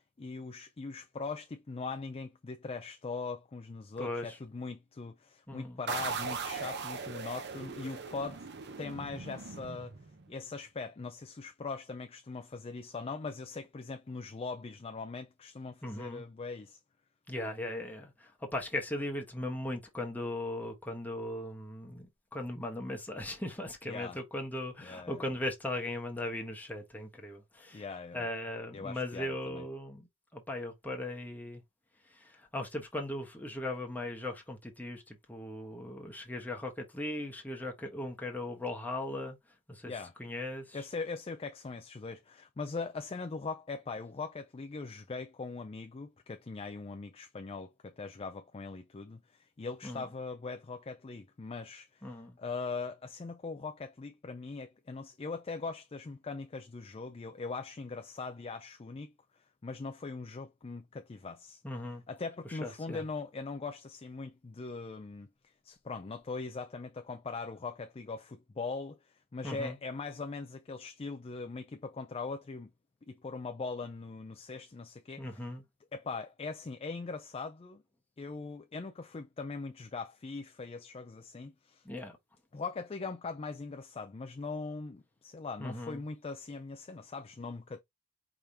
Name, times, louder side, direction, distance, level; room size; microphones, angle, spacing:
voice 1, 0.2-8.4 8.8-9.9 10.3-16.8 23.9-24.2 24.8-25.3 27.7-28.2 28.7-29.6 39.8-40.1 40.7-52.1 52.4-59.1 59.6-61.6 62.1-65.3 65.6-72.7 73.1-75.4 75.9-77.8 78.2-81.8 82.5-87.8, left 4 dB, 25° left, 0.4 m, -41 dB
voice 2, 4.0-4.4 5.5-5.8 15.8-16.2 17.3-22.1 22.3-27.8 28.1-30.0 30.3-31.6 32.1-39.4 39.7-39.9 40.2-40.8 49.8-50.1 52.0-52.4 61.6-62.0 62.5-63.0 69.4-69.8 75.2-75.6 81.8-82.2 85.6-86.0, left 1 dB, 5° left, 1.1 m, -38 dB
sound 1, 5.9-10.4, right 5 dB, 50° right, 0.7 m, -39 dB
4.9 x 3.4 x 2.7 m
head